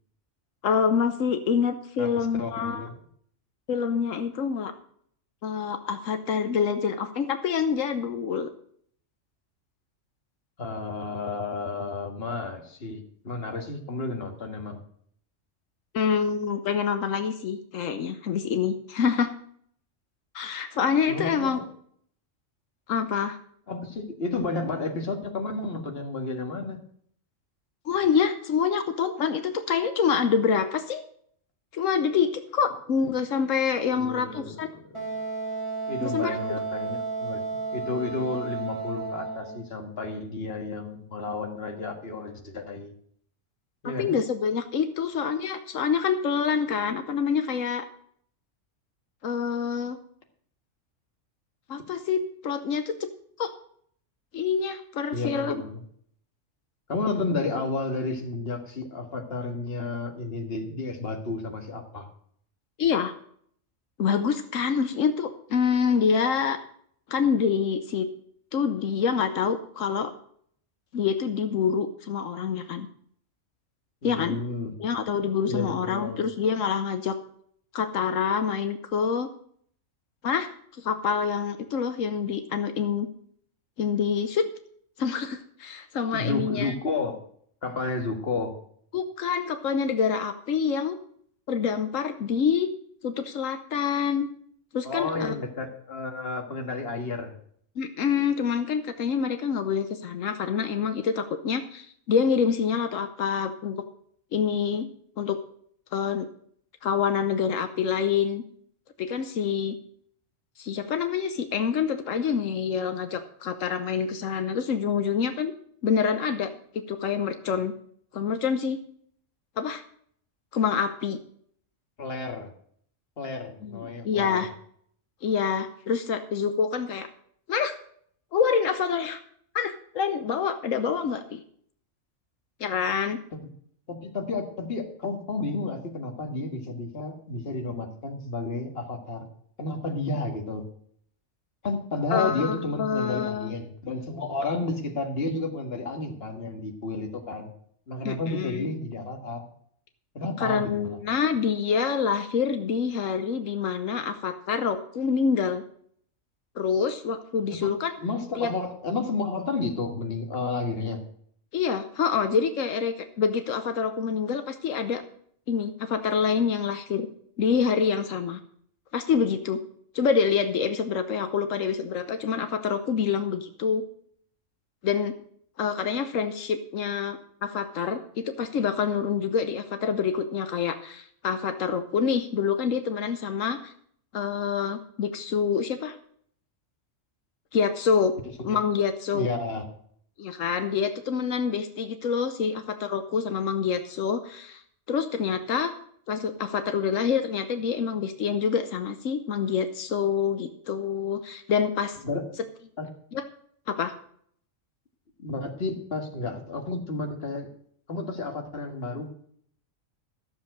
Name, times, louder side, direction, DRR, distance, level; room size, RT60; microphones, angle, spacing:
voice 1, 0.6-2.8 3.7-4.7 5.4-8.5 15.9-19.3 20.3-21.6 22.9-23.4 27.8-31.0 31.7-34.7 36.0-36.6 44.0-47.8 49.2-50.0 51.7-53.1 53.4-53.5 54.3-55.6 62.8-63.1 64.0-66.6 67.1-68.1 68.5-70.1 70.9-72.9 74.0-74.4 74.8-77.2 77.7-79.3 80.2-80.5 80.8-83.1 83.8-84.5 85.0-86.7 88.9-91.0 91.5-92.7 93.0-94.3 94.7-95.3 97.8-103.9 104.3-104.9 105.2-105.4 105.9-106.3 106.8-108.4 109.0-109.8 110.6-115.5 115.8-117.7 118.1-118.8 119.6-119.8 120.5-121.2 123.6-124.5 125.2-127.1 127.5-127.8 128.3-129.2 129.5-131.4 132.6-133.2 142.1-143.5 148.0-148.7 150.4-155.6 156.6-157.9 158.4-158.5 161.5-165.0 165.5-167.1 167.4-168.4 168.9-169.6 169.9-173.8 174.8-175.1 175.6-183.7 184.1-186.0 187.5-188.1 188.4-189.3 190.2-194.6 194.9-195.7 196.1-202.0 203.1-203.2 203.7-203.9, left 6 dB, 90° left, 8 dB, 1.2 m, -26 dB
voice 2, 2.0-2.9 10.6-13.0 13.2-14.8 21.1-21.7 23.7-26.8 33.9-34.8 35.9-37.4 37.7-42.9 43.8-44.1 55.1-55.8 56.9-62.1 74.0-74.7 75.4-76.2 86.1-87.2 87.6-88.5 94.8-97.3 122.0-122.5 123.2-124.4 133.9-139.3 139.6-140.7 141.6-147.5 147.9-149.5 150.2-151.0 157.5-157.7 158.0-161.0 188.5-188.6 189.1-189.6 202.0-202.2 202.8-202.9 205.2-207.5 207.9-209.3, left 3 dB, 50° left, 3 dB, 1.9 m, -31 dB
Wind instrument woodwind instrument, 34.9-39.6, right 4 dB, 25° right, 3.3 m, -32 dB
13.0 x 7.3 x 6.4 m, 0.62 s
omnidirectional pair, 1.3 m